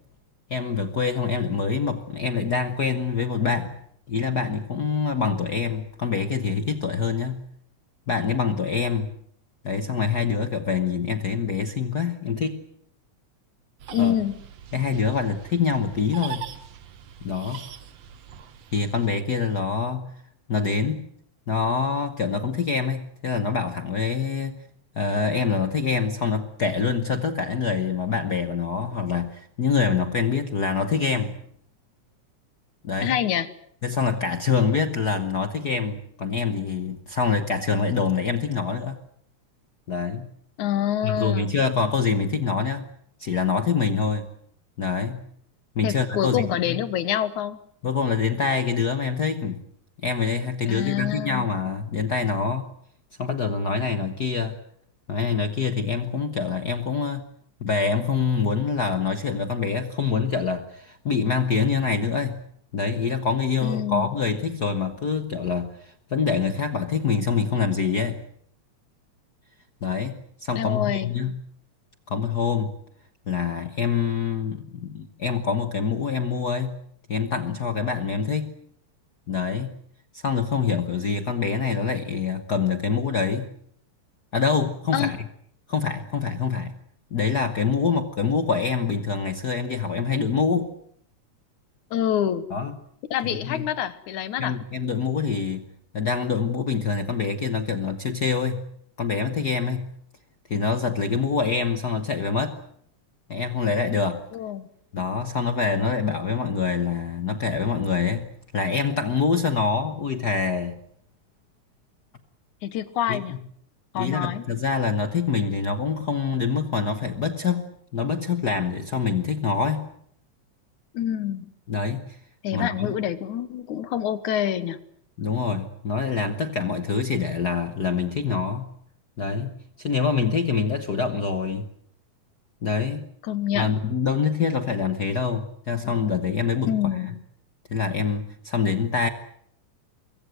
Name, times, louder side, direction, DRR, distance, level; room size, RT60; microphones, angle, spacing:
voice 1, 0.5-3.7 4.1-7.4 8.1-9.1 9.6-12.6 14.0-14.1 14.7-16.5 17.2-17.6 18.7-20.1 20.5-21.1 21.5-24.6 24.9-31.4 32.8-33.2 33.8-39.0 39.9-40.3 41.0-42.9 43.2-44.3 44.8-45.2 45.7-46.8 47.8-49.6 50.0-52.7 53.2-54.6 55.1-57.2 57.6-62.4 62.7-68.2 69.8-71.4 72.1-72.7 73.3-76.8 77.1-78.5 79.3-79.7 80.1-83.5 84.3-85.3 85.7-86.7 87.1-90.7 92.5-92.8 93.2-93.6 94.4-95.7 95.9-98.6 99.0-99.9 100.5-102.6 103.3-104.2 104.9-110.8 113.1-113.2 113.9-119.9 121.7-122.2 122.5-122.9 125.2-128.7 129.2-131.7 132.6-133.1 133.5-136.7 137.7-139.1, left 5 dB, 55° left, 9 dB, 1.1 m, -25 dB
sound 1, 13.8-19.1, right 10 dB, 60° right, 2.4 m, -41 dB
voice 2, 13.9-14.4 33.0-33.5 40.6-41.6 45.8-47.6 50.7-51.5 63.6-64.1 70.6-71.2 84.9-85.1 91.9-92.5 93.1-94.6 104.3-104.7 112.6-113.4 113.9-114.5 120.9-121.5 122.4-124.8 133.2-133.7 136.7-137.2, left 11 dB, 80° left, 14 dB, 2.7 m, -26 dB
24.5 x 23.0 x 7.9 m, 0.67 s
omnidirectional pair, 3.4 m